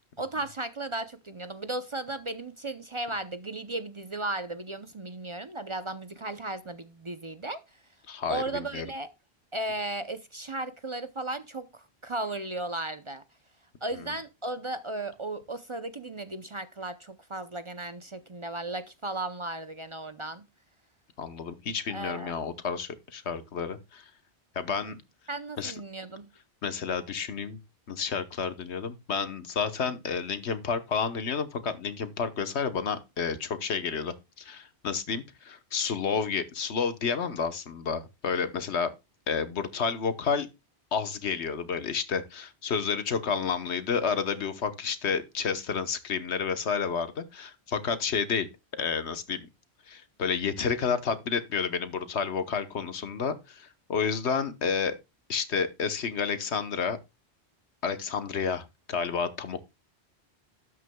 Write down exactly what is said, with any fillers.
O tarz şarkıları daha çok dinliyordum. Bir de o sırada benim için şey vardı. Glee diye bir dizi vardı. Biliyor musun bilmiyorum da. Birazdan müzikal tarzında bir diziydi. Hayır, Orada bilmiyorum. böyle e, eski şarkıları falan çok coverlıyorlardı. O Hmm. yüzden orada e, o, o sıradaki dinlediğim şarkılar çok fazla gene aynı şekilde var. Lucky falan vardı gene oradan. Anladım. Hiç bilmiyorum ya E, o tarz ş- şarkıları. Ya ben Sen nasıl mes- dinliyordun? mesela düşüneyim nasıl şarkılar dinliyordum. Ben zaten e, Linkin Park falan dinliyordum fakat Linkin Park vesaire bana e, çok şey geliyordu. Nasıl diyeyim? Slow, ge- slow diyemem de aslında. Böyle mesela e, brutal vokal az geliyordu. Böyle işte sözleri çok anlamlıydı. Arada bir ufak işte Chester'ın screamleri vesaire vardı. Fakat şey değil. E, nasıl diyeyim? Böyle yeteri kadar tatmin etmiyordu beni brutal vokal konusunda. O yüzden e, işte Asking Alexandra, Alexandria galiba tam o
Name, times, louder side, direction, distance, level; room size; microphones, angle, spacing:
voice 1, 0.2-7.6 8.3-9.1 9.5-11.7 12.0-13.2 13.8-20.4 21.9-22.3 25.3-26.3, right 2 dB, 35° right, 0.6 m, -35 dB
voice 2, 8.1-8.9 14.0-14.1 21.2-24.0 24.5-25.0 25.6-25.7 26.6-27.6 27.9-38.9 39.3-40.5 40.9-48.5 48.8-49.5 49.9-55.0 55.3-57.0 57.8-59.6, left 6 dB, 90° left, 1.3 m, -30 dB
12.5 x 9.4 x 2.2 m
omnidirectional pair, 1.1 m